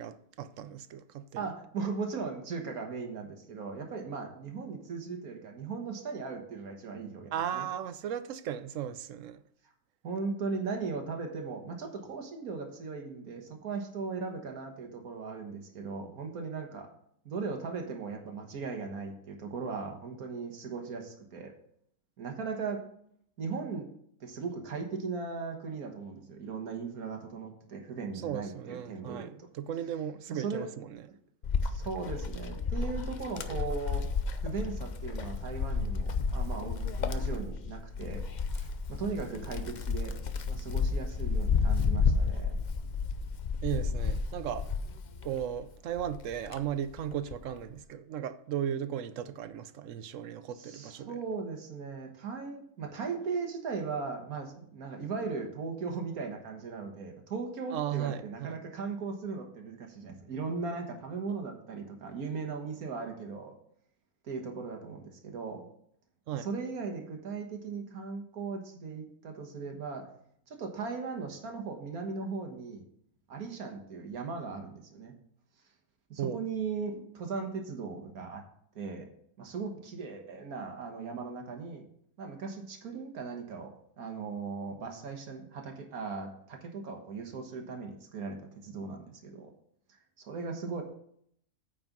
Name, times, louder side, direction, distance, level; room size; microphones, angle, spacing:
voice 1, 0.0-1.5 7.3-9.4 28.2-31.0 43.6-44.7 45.2-51.2 57.7-58.6 66.3-66.5 76.2-76.4, right 9 dB, 65° right, 0.9 m, -36 dB
voice 2, 1.4-7.7 10.0-16.9 17.3-21.5 22.2-22.8 23.4-23.9 24.2-29.5 30.3-30.7 31.6-34.1 34.4-38.2 38.5-40.1 40.5-42.6 50.6-63.6 64.2-65.7 66.3-70.1 70.5-72.8 73.3-75.1 76.1-78.4 78.8-79.1 79.4-81.8 82.2-89.5 90.2-90.8, right 4 dB, 85° right, 1.8 m, -38 dB
Wind, 31.4-45.5 46.0-47.5, left 5 dB, 55° left, 0.5 m, -32 dB
9.0 x 5.2 x 6.0 m
omnidirectional pair, 1.5 m